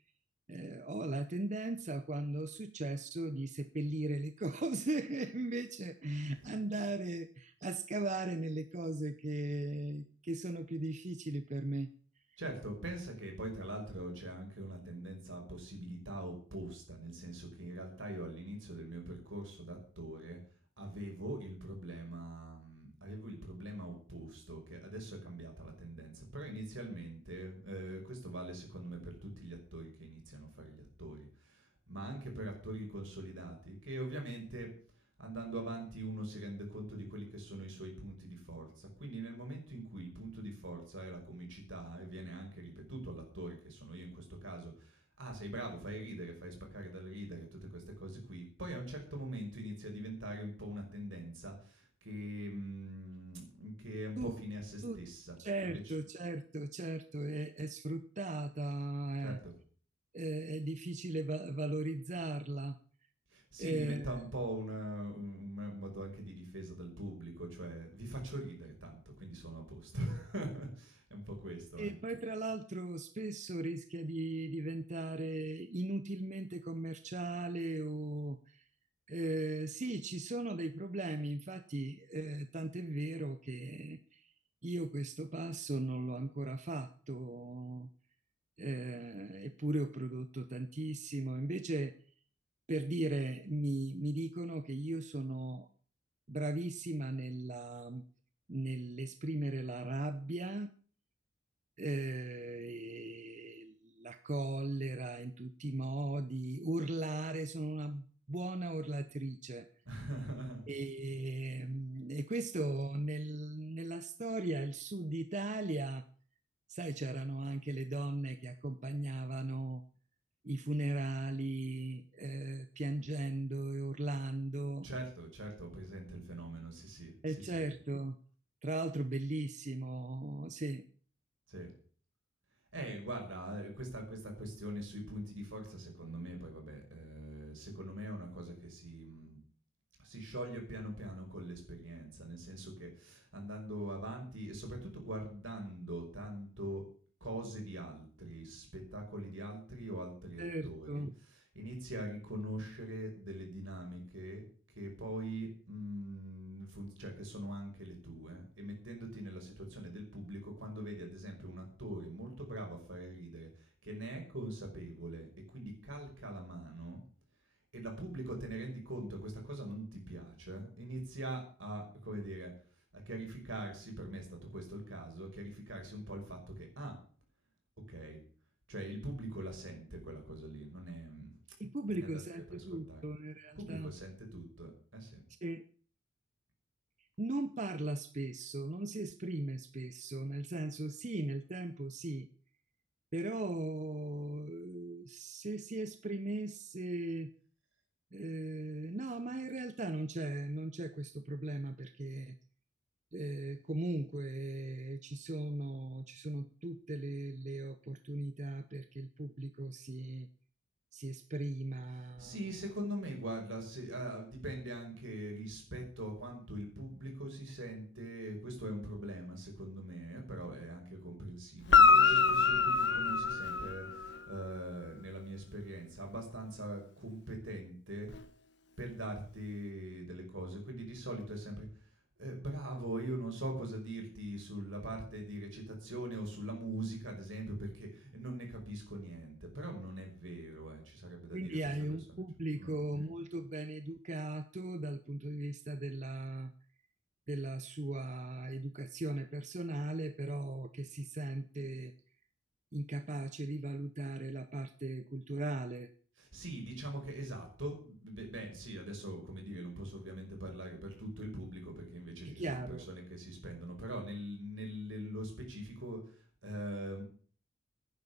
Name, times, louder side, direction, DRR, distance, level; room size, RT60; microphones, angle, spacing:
voice 1, 0.5-11.9 54.2-54.3 54.8-55.0 55.4-59.4 60.1-62.8 63.6-64.1 71.8-78.6 79.1-84.3 84.6-87.9 88.6-91.9 92.7-95.7 96.3-98.0 98.5-100.7 101.8-109.7 110.7-116.0 116.7-119.8 120.4-124.9 127.2-128.2 128.6-130.9 150.4-151.1 181.6-183.9 185.4-185.6 187.2-192.3 193.1-197.3 198.1-202.4 203.1-210.3 210.9-212.3 241.3-246.5 247.3-251.9 252.7-255.9 262.2-262.9, right 2 dB, 35° right, 11 dB, 0.8 m, -38 dB
voice 2, 6.1-6.5 12.4-20.4 20.8-34.7 35.2-55.4 55.6-55.8 59.2-59.5 63.3-72.0 109.9-110.6 124.8-127.7 131.5-131.7 132.7-139.4 140.0-146.8 147.2-154.4 154.7-167.0 167.7-172.5 172.9-176.9 177.9-178.2 178.7-181.3 182.0-182.2 182.5-183.0 183.6-185.2 212.2-228.1 228.8-231.7 232.2-241.6 241.9-242.2 242.6-243.1 256.2-266.0 266.4-267.0, right 1 dB, 85° right, 3 dB, 5.8 m, -43 dB
Guitar, 221.6-224.2 228.1-228.2, left 5 dB, 60° left, 1.2 m, -25 dB
11.0 x 10.0 x 7.0 m, 0.43 s
head